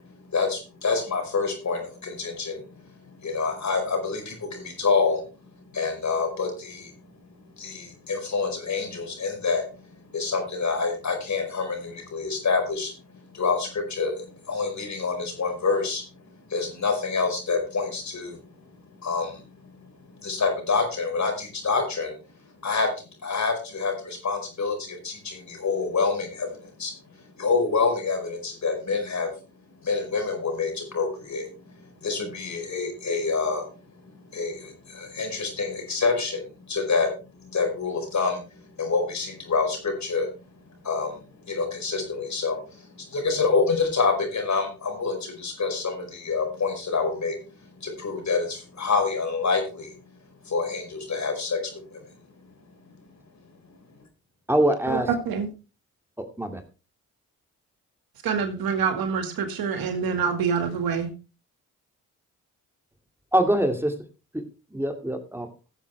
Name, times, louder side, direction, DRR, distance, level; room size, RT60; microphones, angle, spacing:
voice 1, 0.3-2.7 3.1-5.2 5.7-6.9 7.6-9.6 10.1-12.9 13.3-16.1 16.5-18.4 19.0-19.7 20.2-22.1 22.6-22.9 23.2-26.9 27.4-29.3 29.8-31.5 32.0-33.7 34.3-37.1 37.4-38.4 38.8-40.3 40.8-47.4 47.8-49.9 50.4-52.0, left 4 dB, 50° left, 4 dB, 5.0 m, -27 dB
voice 2, 54.5-55.1 56.4-56.6 63.3-63.9 64.3-64.4 64.7-65.5, right 1 dB, 5° right, 6 dB, 2.5 m, -23 dB
voice 3, 58.2-61.1, right 6 dB, 75° right, 7 dB, 2.1 m, -26 dB
16.0 x 7.3 x 3.4 m, 0.32 s
supercardioid pair, 50°, 36 cm